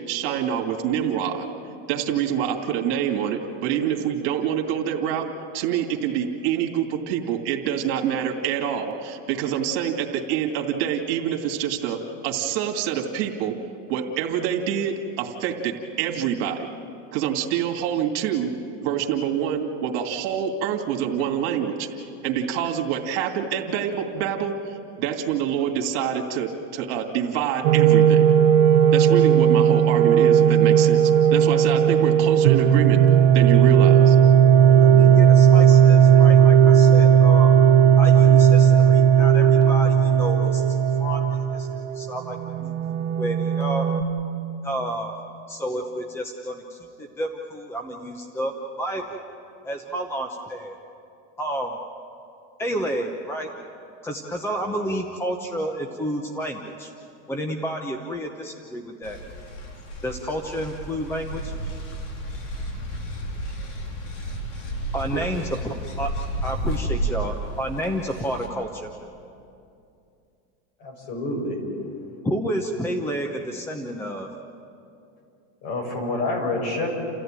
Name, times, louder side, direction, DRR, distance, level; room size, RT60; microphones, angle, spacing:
voice 1, 0.1-1.5 1.9-5.3 5.5-13.5 13.9-16.7 17.1-18.5 18.8-21.9 22.2-28.3 28.9-33.0 33.3-34.2 65.1-65.3, right 9 dB, 55° right, 2 dB, 2.5 m, -26 dB
sound 1, 27.6-44.0, right 9 dB, 85° right, 1.3 m, -16 dB
voice 2, 34.7-37.5 38.0-40.6 41.0-41.7 41.9-42.7 43.2-43.8 44.6-45.2 45.5-48.5 48.8-49.2 49.6-50.8 51.4-51.8 52.6-53.5 54.0-56.9 57.3-59.2 60.0-61.5 64.9-66.1 66.4-68.9 72.2-74.3, equal, 5° left, 4 dB, 0.9 m, -30 dB
sound 2, 59.0-68.5, right 1 dB, 80° left, 4.1 m, -32 dB
voice 3, 70.8-71.6 75.6-76.9, left 2 dB, 60° left, 1 dB, 7.3 m, -27 dB
29.5 x 14.0 x 9.0 m, 2.6 s
supercardioid pair, 155°, 36 cm